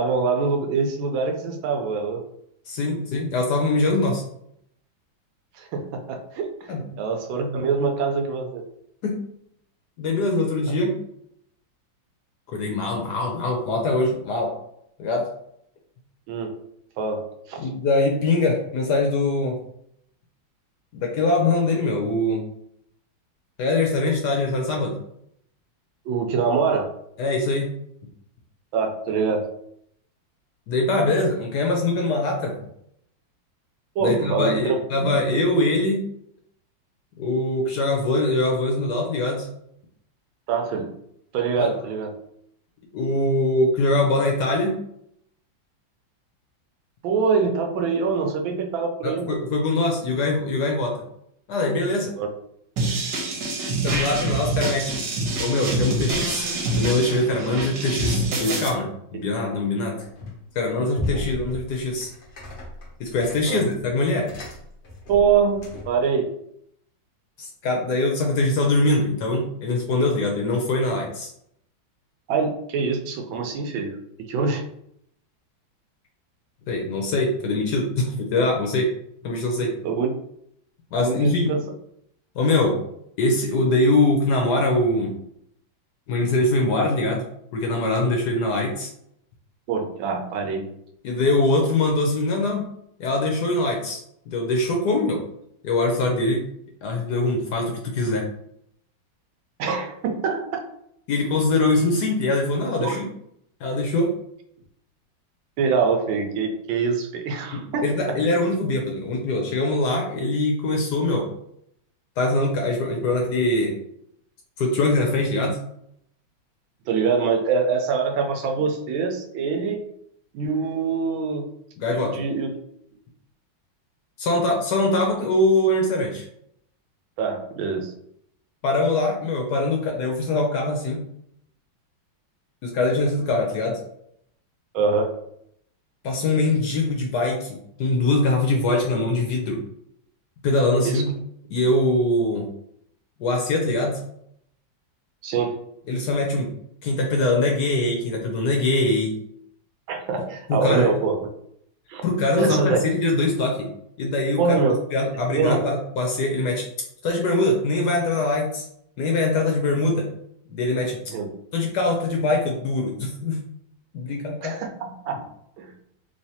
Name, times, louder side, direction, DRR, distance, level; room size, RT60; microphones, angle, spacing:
voice 1, 0.0-2.2 5.6-8.6 16.3-16.5 17.0-17.2 17.5-17.7 26.1-26.9 28.7-29.4 34.0-35.1 40.5-40.9 41.3-42.1 47.0-49.3 52.2-52.3 61.1-61.3 63.5-63.7 65.1-66.3 72.3-73.9 74.2-74.6 79.8-80.2 81.0-81.6 89.7-90.7 99.6-100.6 102.8-103.0 105.6-108.2 116.9-119.8 120.3-121.5 121.9-122.5 127.2-127.9 134.7-135.1 140.8-141.0 145.2-145.6 149.9-151.2 151.9-152.0 152.4-152.8 154.4-154.7 155.3-155.6 161.1-161.3 164.4-165.2 165.6-165.7, right 5 dB, 80° right, 3 dB, 1.4 m, -24 dB
voice 2, 2.7-4.2 6.7-6.8 9.0-9.2 10.0-11.0 12.5-14.5 15.0-15.3 17.6-19.6 20.9-22.5 23.6-25.0 27.2-27.7 30.7-32.5 34.0-36.0 37.2-39.5 41.6-41.7 42.9-44.8 49.0-50.9 51.5-52.1 53.8-54.9 55.4-56.5 56.7-60.0 60.6-62.1 63.0-64.3 67.4-71.3 76.7-78.9 79.2-79.7 80.9-81.5 82.3-82.8 83.2-85.1 86.1-87.3 87.5-88.9 91.0-92.7 93.0-94.0 94.3-95.2 95.6-96.4 96.8-98.3 101.1-103.1 103.6-104.1 107.5-111.3 112.2-113.8 114.6-115.6 121.8-122.2 124.2-126.3 128.6-131.0 132.6-133.8 136.0-139.6 140.4-141.1 141.5-142.5 143.2-144.0 145.9-146.5 146.8-149.1 150.5-150.9 152.0-153.7 154.0-154.6 154.9-156.7 157.0-158.7 159.0-160.1 160.5-161.0 161.5-163.4 163.9-164.6, left 2 dB, 65° left, 1 dB, 1.1 m, -23 dB
sound 1, 52.8-58.7, right 2 dB, 65° right, 1.3 m, -26 dB
sound 2, 60.0-60.5 60.9-66.0, left 2 dB, 90° left, 0.4 m, -35 dB
3.3 x 3.2 x 2.7 m, 0.72 s
omnidirectional pair, 2.2 m